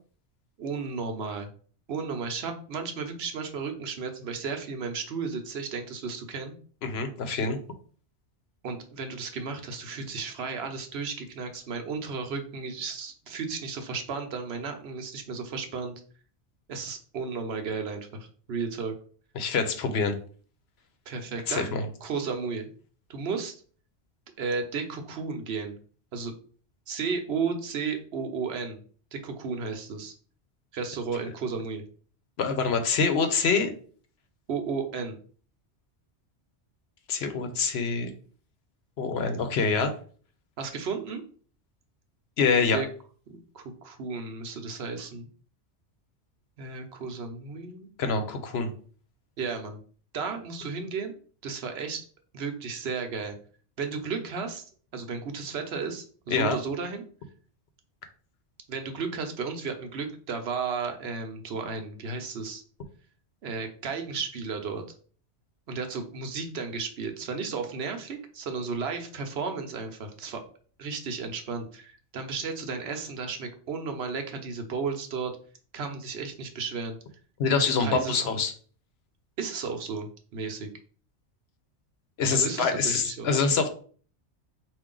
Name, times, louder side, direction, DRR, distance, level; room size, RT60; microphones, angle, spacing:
voice 1, 0.6-1.5 1.9-6.5 8.6-16.0 16.7-18.1 18.5-18.9 21.1-21.7 22.0-22.7 23.1-23.5 24.4-25.8 26.1-26.3 26.9-28.8 29.1-30.1 30.7-31.8 34.5-35.2 40.6-41.2 42.7-42.9 43.3-45.3 46.6-47.9 49.4-49.8 50.1-51.1 51.4-52.0 52.3-53.4 53.8-54.7 54.9-57.0 58.7-62.6 63.4-64.8 65.7-70.4 70.8-75.3 75.7-77.0 77.8-78.4 79.4-80.7 82.3-83.3, right 5 dB, 65° right, 6 dB, 1.0 m, -33 dB
voice 2, 6.8-7.6 19.4-20.1 21.5-21.8 32.4-33.7 37.1-38.1 39.0-39.9 42.4-42.8 48.0-48.7 56.3-56.6 77.4-78.5 82.2-83.7, left 4 dB, 65° left, 7 dB, 0.9 m, -25 dB
4.6 x 2.6 x 3.7 m, 0.43 s
omnidirectional pair, 1.2 m